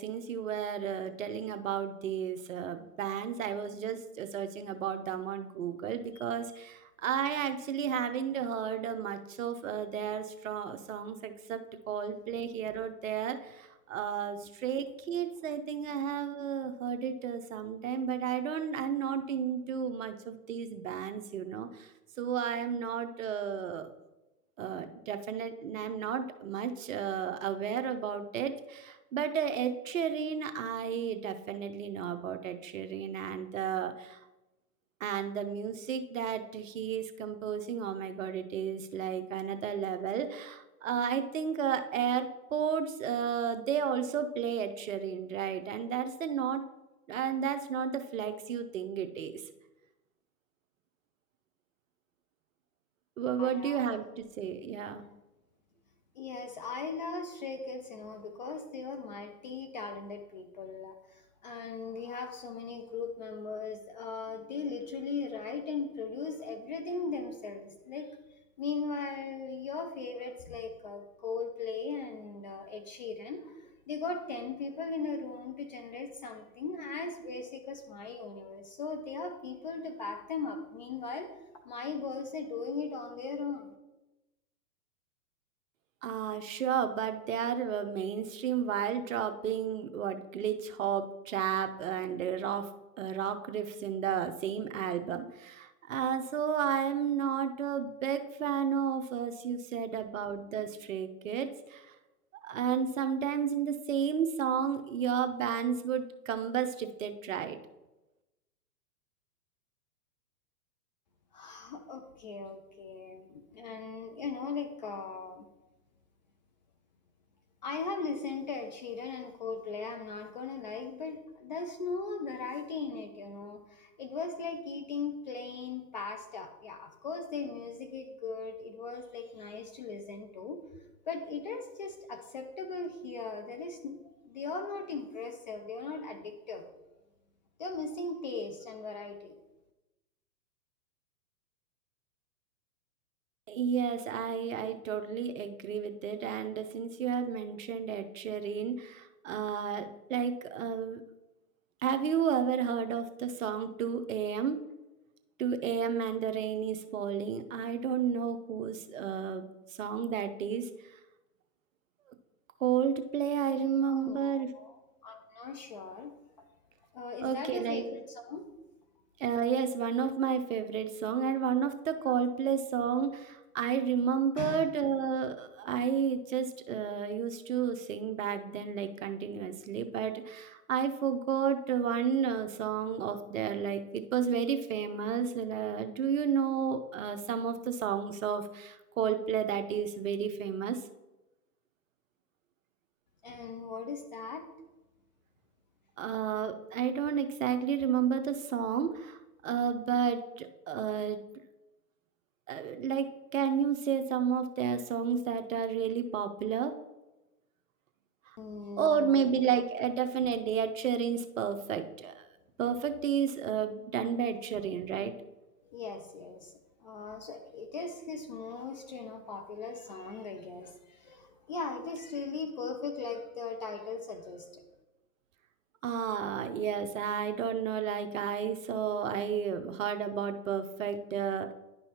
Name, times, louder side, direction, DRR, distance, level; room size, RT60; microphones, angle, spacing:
voice 1, 0.0-21.9 22.2-23.9 24.6-34.2 35.0-46.6 47.1-49.4 53.2-55.0 86.0-92.7 93.0-101.9 102.4-107.6 143.5-151.0 151.8-154.6 155.4-159.5 159.8-160.7 162.6-164.5 167.2-167.8 169.2-190.8 196.0-199.2 199.4-201.2 202.5-206.7 208.8-212.2 212.6-215.1 225.8-231.5, right 8 dB, 55° right, 8 dB, 0.7 m, -32 dB
voice 2, 53.4-53.8 56.1-68.2 68.6-81.3 81.6-83.7 111.3-115.4 117.6-134.0 134.2-136.7 137.6-139.4 163.5-164.8 165.0-166.1 166.9-168.5 174.4-174.6 193.2-194.5 208.4-209.5 215.6-216.5 216.8-224.6, left 4 dB, 30° left, 5 dB, 0.4 m, -39 dB
10.5 x 5.4 x 2.9 m, 1.0 s
figure-of-eight pair, 115°, 49 cm